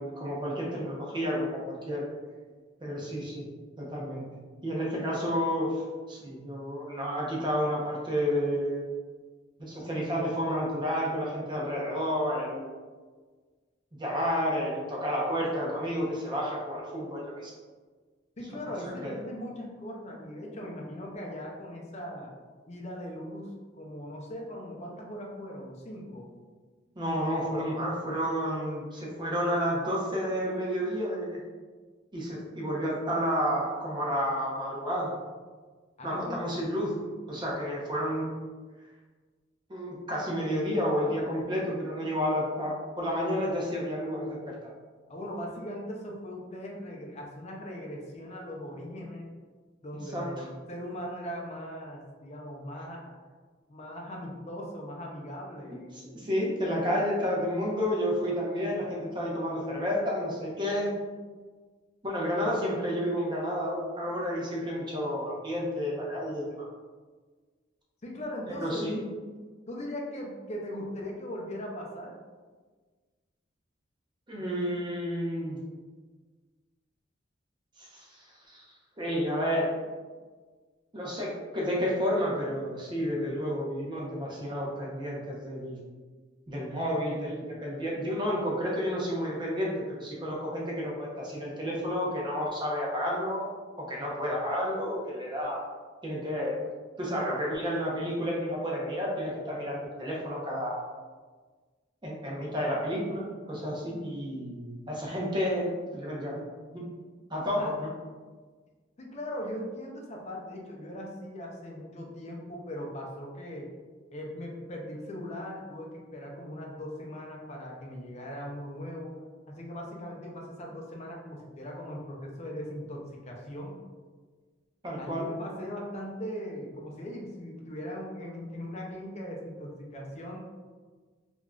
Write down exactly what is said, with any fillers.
como cualquier tecnología, como cualquier, eh, sí, sí, totalmente. Y en este caso, uf, sí, yo nos ha quitado una parte de, de socializar de forma natural con la gente de alrededor, el llamar, el tocar la puerta de tu amigo que se baja a jugar al fútbol, yo qué sé. Sí, Son claro, cosas que, existen muchas cosas y de hecho me imagino que allá con esa ida de luz, como no sé, con cuántas horas fueron, cinco. no, no, fueron más, fueron, se fueron a las doce del mediodía de- y, se, y volvió a estar la- como a la madrugada. Nos Ah, bueno, acostamos sin luz, o sea que fueron mm, casi mediodía o el día completo, pero no llegó a la, a- por la mañana ya sí había luz al despertar. ah, bueno, básicamente eso fue ustedes regre- hacer una regresión a los orígenes, donde Exacto, el ser humano era más, digamos, más, más amistoso, más amigable y sí, que en la calle estaba todo el mundo, yo fui también, la gente estaba ahí tomando cerveza, no sé qué. Bueno, en Granada siempre, yo vivo en Granada ahora y siempre hay mucho ambiente en la calle y demás. sí, claro, Pero entonces, sí, ¿tú dirías que, que te gustaría que volviera a pasar? mm, sí, a ver, no sé que- de qué forma, pero sí, desde luego, vivimos demasiado pendientes del, del móvil, del dependiente. Yo no, en concreto yo no soy muy dependiente, pero sí conozco gente que no puede estar sin el teléfono, que no sabe apagarlo, o que no puede apagarlo, o que le da, tienen que, tú sabes, lo que miran una película y no la pueden mirar, tienen que estar mirando el teléfono cada, en, en mitad de la película, cosas así, y a esa gente le vendría bien. A Ah, todos, ¿no? sí, claro, yo entiendo esa parte. De hecho, yo era así hace mucho tiempo, pero pasó que eh, me perdí el celular, tuve que esperar como unas dos semanas para que me llegara uno nuevo. Así que básicamente yo pasé esas dos semanas como si estuviera como en proceso de desintoxicación. Tal Allí cual. pasé bastante como si, ey, si estuviera en, en en una clínica de desintoxicación.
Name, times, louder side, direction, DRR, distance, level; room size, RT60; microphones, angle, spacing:
voice 1, 0.0-2.0 2.8-3.5 3.8-5.8 6.1-8.8 9.6-12.7 14.0-17.6 19.0-19.1 27.0-31.4 32.1-35.1 36.0-36.9 37.3-38.2 39.7-44.5 50.1-50.4 55.9-60.9 62.0-66.5 68.6-69.0 74.3-75.6 77.8-78.6 79.0-79.8 80.9-85.8 86.5-93.5 93.8-95.6 96.0-96.6 97.0-100.9 102.0-106.4 106.7-106.8 107.3-107.9 124.8-125.2, equal, 25° right, -4 dB, 0.7 m, -31 dB
voice 2, 18.4-22.3 22.7-26.3 36.0-36.5 45.1-49.3 49.8-53.1 53.7-56.0 68.0-68.8 69.7-72.1 107.6-107.7 109.0-113.7 114.1-119.1 119.5-123.8 125.0-130.4, equal, 35° left, -1 dB, 0.5 m, -39 dB
3.4 x 2.5 x 2.3 m, 1.4 s
head